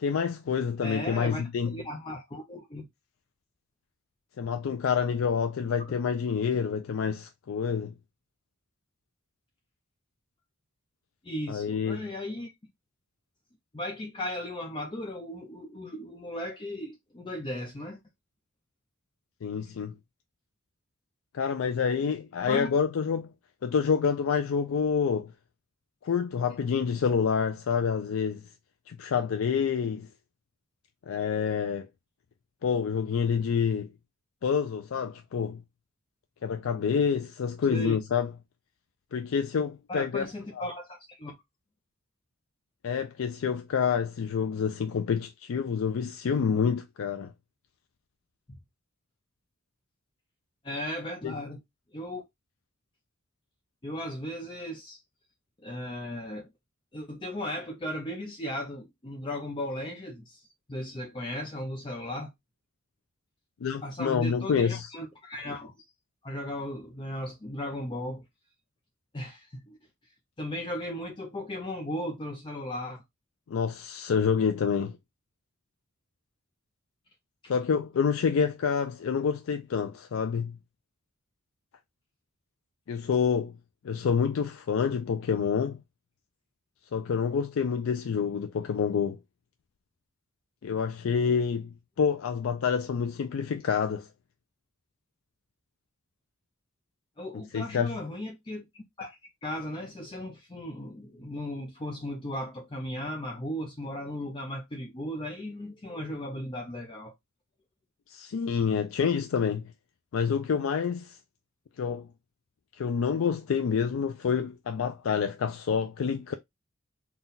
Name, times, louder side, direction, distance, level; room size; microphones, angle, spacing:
voice 1, 0.0-1.8 4.4-7.9 11.5-12.0 19.4-19.9 21.3-23.3 23.6-25.3 26.0-28.4 28.9-30.1 31.1-31.9 32.6-33.9 34.4-35.6 36.4-38.3 39.1-40.3 42.8-47.3 51.2-51.3 63.6-64.9 73.5-75.0 77.5-80.6 82.9-83.5 83.8-85.8 86.9-89.2 90.6-94.1 97.3-98.0 108.1-109.7 110.1-111.2 111.8-112.1 112.8-116.3, left 6 dB, 75° left, 0.4 m, -28 dB
voice 2, 0.8-1.4 1.7-2.9 5.8-6.0 11.2-12.5 13.7-18.0 22.5-22.7 37.7-38.0 39.9-41.4 48.5-48.6 50.6-51.6 51.9-52.2 53.8-55.0 55.6-56.5 56.9-60.4 60.7-62.3 63.8-65.7 66.2-68.2 69.1-69.8 70.4-73.0 77.4-77.5 97.2-107.1, left 1 dB, 25° left, 0.6 m, -36 dB
4.0 x 2.3 x 3.9 m
head